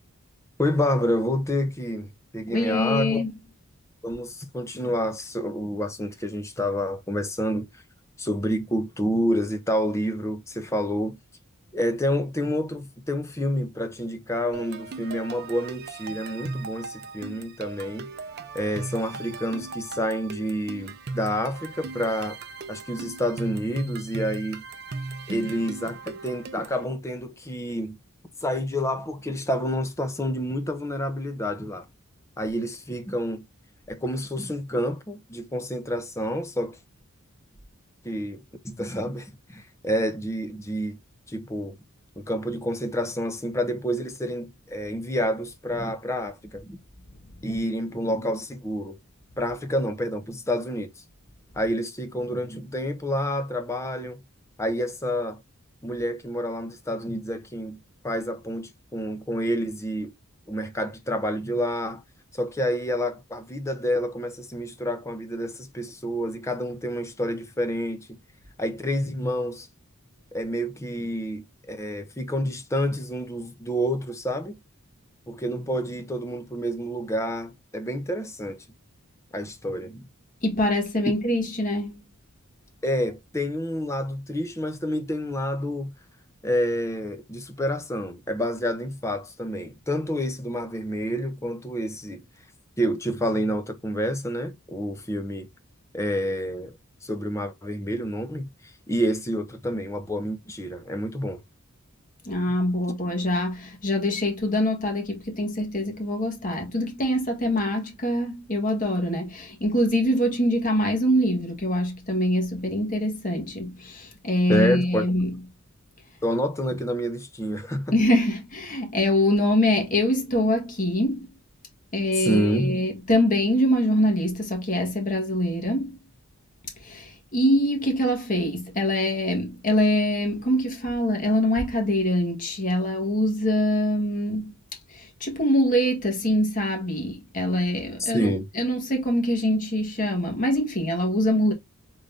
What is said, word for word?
Oi, Bárbara, eu voltei aqui, peguei minha água. Oiê. Vamos continuar so- o assunto que a gente estava conversando sobre culturas e tal, livro que você falou. É, tem um, tem um outro, tem um filme para te indicar. O nome do filme é Uma Boa Mentira. É muito bom esse filme também. É, são africanos que saem de, da África para, acho que os Estados Unidos, e aí eles a- tem- acabam tendo que sair de lá porque eles estavam numa situação de muita vulnerabilidade lá. Aí eles ficam, é como se fosse um campo de concentração, só que, você sabe, é de, de tipo um campo de concentração assim para depois eles serem é, enviados para para a África e irem para um local seguro. Para a África não, perdão, para os Estados Unidos. Aí eles ficam durante um tempo lá, trabalham. Aí essa mulher que mora lá nos Estados Unidos é quem faz a ponte com, com eles e o mercado de trabalho de lá. Só que aí ela, a vida dela começa a se misturar com a vida dessas pessoas e cada um tem uma história diferente. Aí três irmãos é meio que é, ficam distantes um do, do outro, sabe? Porque não pode ir todo mundo para o mesmo lugar. É bem interessante a história. E parece ser bem triste, né? É, tem um lado triste, mas também tem um lado é, de superação. É baseado em fatos também. Tanto esse do Mar Vermelho, quanto esse que eu te falei na outra conversa, né? O filme é, sobre o Mar Vermelho, o nome. E esse outro também, Uma Boa Mentira. É muito bom. Ah, boa, boa. Já, já deixei tudo anotado aqui porque tenho certeza que vou gostar. Tudo que tem essa temática, eu adoro, né? Inclusive, vou te indicar mais um livro que eu acho que também é super interessante. É, tu pode... É, Tô anotando aqui na minha listinha. é o nome é Eu Estou Aqui, Sim. é, também de uma jornalista, só que essa é brasileira. E o que que ela fez? Ela é, ela é, como que fala? Ela não é cadeirante, ela usa hum, tipo muleta, assim, sabe? Ela é, eu não, Sim. eu não sei como que a gente chama, mas enfim, ela usa muleta.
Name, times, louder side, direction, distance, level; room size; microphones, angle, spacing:
voice 1, 0.6-2.1 2.3-3.2 4.0-7.7 8.2-11.2 11.7-18.1 18.5-22.4 22.7-24.6 25.3-28.0 28.4-31.9 32.4-33.5 33.9-36.8 38.0-41.0 41.3-41.8 42.2-46.8 47.4-49.0 49.4-50.9 51.6-54.2 54.6-55.4 55.8-60.1 60.5-62.0 62.3-68.1 68.6-69.7 70.3-74.6 75.3-78.6 79.3-80.1 82.8-85.9 86.4-92.2 92.8-95.5 95.9-98.5 98.9-101.4 114.5-115.1 116.2-118.0 122.1-122.8 138.0-138.5, equal, 15° left, 0.6 m, -28 dB
voice 2, 2.5-3.3 80.4-82.0 102.2-115.3 117.9-121.3 121.9-126.0 126.8-134.5 134.9-138.3 138.5-141.5, left 1 dB, 35° left, 1.3 m, -24 dB
sound 1, 14.5-26.8, right 3 dB, 45° right, 0.5 m, -38 dB
3.8 x 2.6 x 3.3 m
head